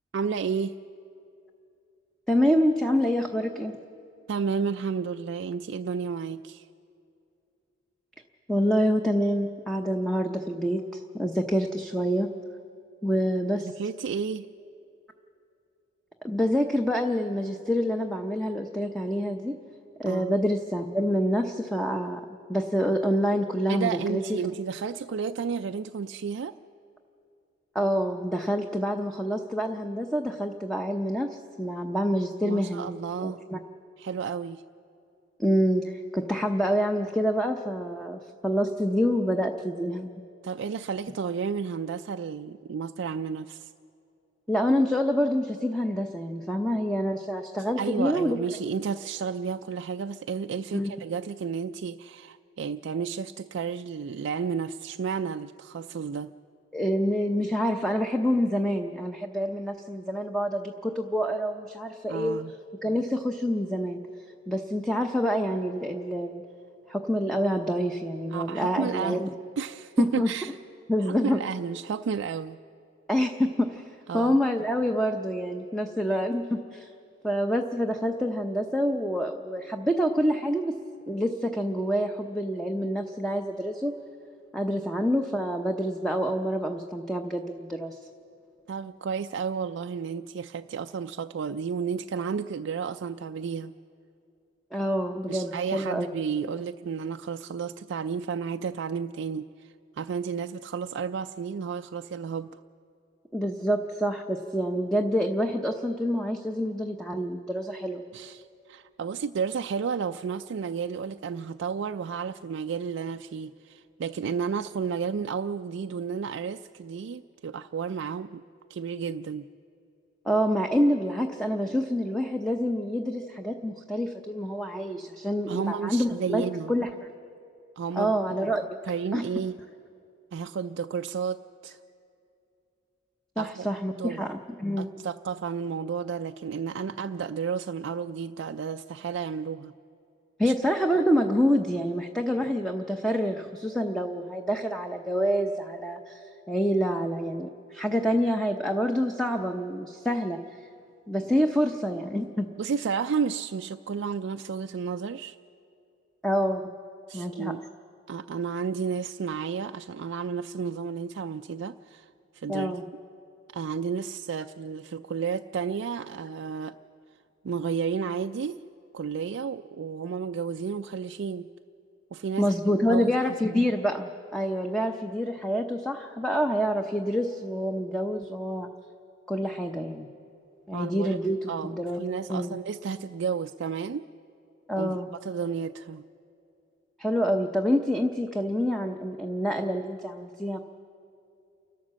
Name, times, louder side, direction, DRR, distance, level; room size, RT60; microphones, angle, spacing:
voice 1, 0.1-0.7 4.3-6.7 13.5-14.5 20.0-20.3 23.7-26.5 32.4-33.4 34.0-34.6 40.4-43.7 47.6-56.3 62.1-62.5 68.3-69.2 69.6-70.6 71.1-72.6 74.1-74.4 88.7-93.7 95.3-102.5 108.1-118.4 118.7-119.5 125.5-126.7 127.8-128.1 128.9-129.6 130.3-131.8 133.4-133.7 134.0-134.2 134.8-139.7 140.4-140.5 152.6-155.4 157.1-157.6 158.1-162.8 163.5-166.7 167.4-168.6 168.9-171.5 172.1-173.6 180.7-181.2 181.5-184.1 184.8-186.0, right 6 dB, 70° right, 7 dB, 0.4 m, -32 dB
voice 2, 2.3-3.7 8.5-12.3 13.0-13.7 16.2-19.5 20.0-22.2 22.5-24.4 27.7-32.9 33.2-33.6 35.4-40.1 44.5-48.4 50.7-50.9 56.7-62.4 62.8-64.0 64.5-66.4 66.9-69.3 70.0-70.3 70.9-71.4 73.1-73.8 74.1-76.9 77.2-80.7 81.1-83.9 84.5-88.0 94.7-96.1 103.3-108.0 120.2-126.9 128.0-128.8 129.1-129.2 133.4-134.9 140.4-150.4 151.1-152.5 156.2-156.7 157.1-157.5 162.5-162.8 172.4-178.7 179.3-180.1 180.7-182.0 182.3-182.5 184.7-185.1 187.0-190.6, equal, 5° left, 4 dB, 0.7 m, -27 dB
28.5 x 12.5 x 7.5 m, 2.6 s
head